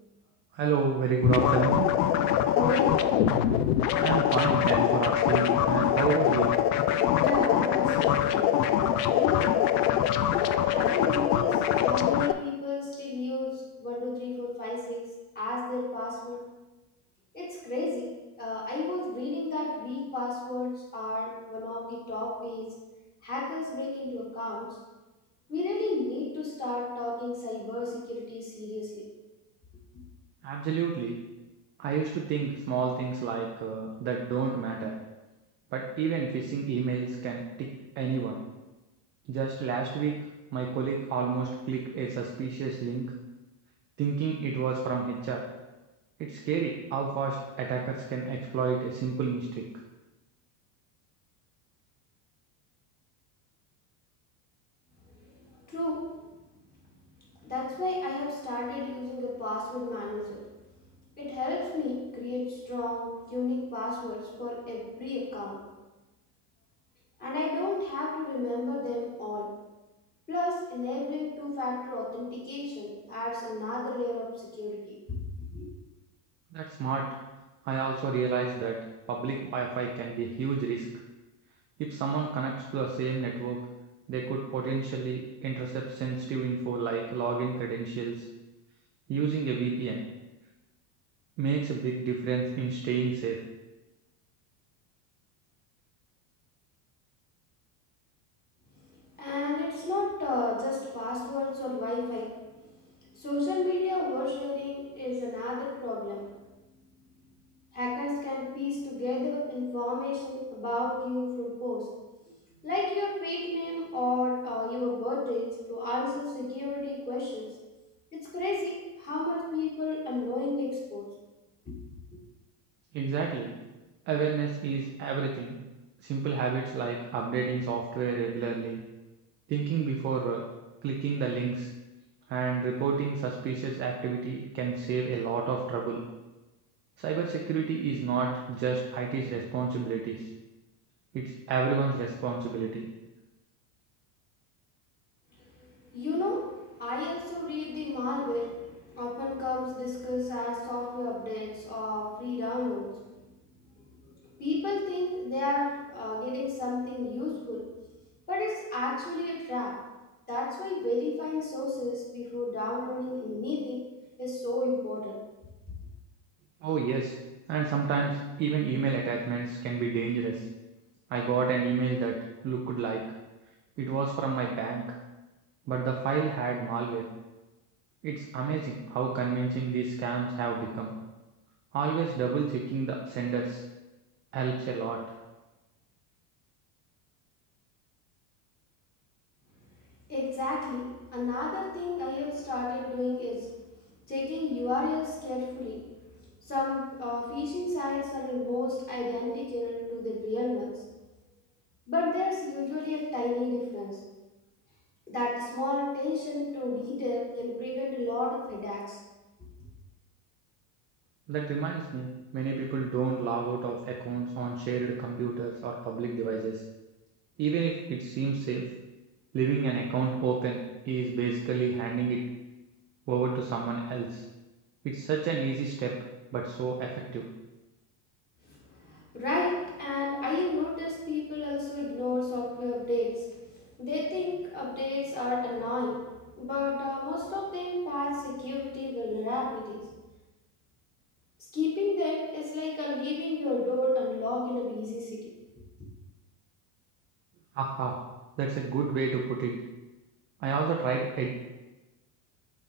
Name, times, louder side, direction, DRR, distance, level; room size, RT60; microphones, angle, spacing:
voice 1, 0.5-1.9 4.0-6.5 30.4-31.2 31.8-34.9 35.7-38.4 39.3-43.1 44.0-45.4 46.2-49.8 76.5-77.1 77.6-78.8 79.1-80.8 81.8-83.6 84.1-88.3 89.1-90.0 91.4-93.4 122.9-123.5 124.1-125.6 126.0-128.8 129.5-130.4 130.8-131.7 132.3-136.0 137.0-140.3 141.1-142.9 166.6-167.2 167.5-170.5 171.1-172.2 172.4-173.0 173.8-174.8 175.7-177.0 178.0-180.9 181.7-183.6 184.3-185.2 211.3-216.6 217.4-218.7 219.3-222.2 223.1-224.2 224.8-226.0 226.3-227.3 247.5-248.0 248.4-249.6 250.4-251.3, right 5 dB, 25° right, 1 dB, 0.3 m, -30 dB
sound 1, 1.2-12.3, left 11 dB, 70° left, 0.5 m, -24 dB
voice 2, 2.5-3.1 7.2-8.6 9.1-9.6 10.3-16.4 17.3-18.1 18.4-22.8 23.2-24.8 25.5-29.0 55.7-56.2 57.4-60.4 61.2-65.7 67.2-69.6 70.3-74.9 75.5-75.7 99.2-102.5 103.1-106.3 107.7-111.9 112.6-117.6 118.1-121.1 121.7-121.8 145.6-153.1 154.3-157.7 158.3-159.8 160.3-163.9 164.2-165.2 190.1-193.6 194.0-195.9 196.4-200.9 201.9-204.0 205.1-209.0 228.5-240.0 241.5-245.3 245.8-245.9, left 2 dB, 20° left, -5 dB, 2.1 m, -32 dB
7.6 x 4.2 x 3.7 m, 1.1 s
supercardioid pair, 140°, 48 cm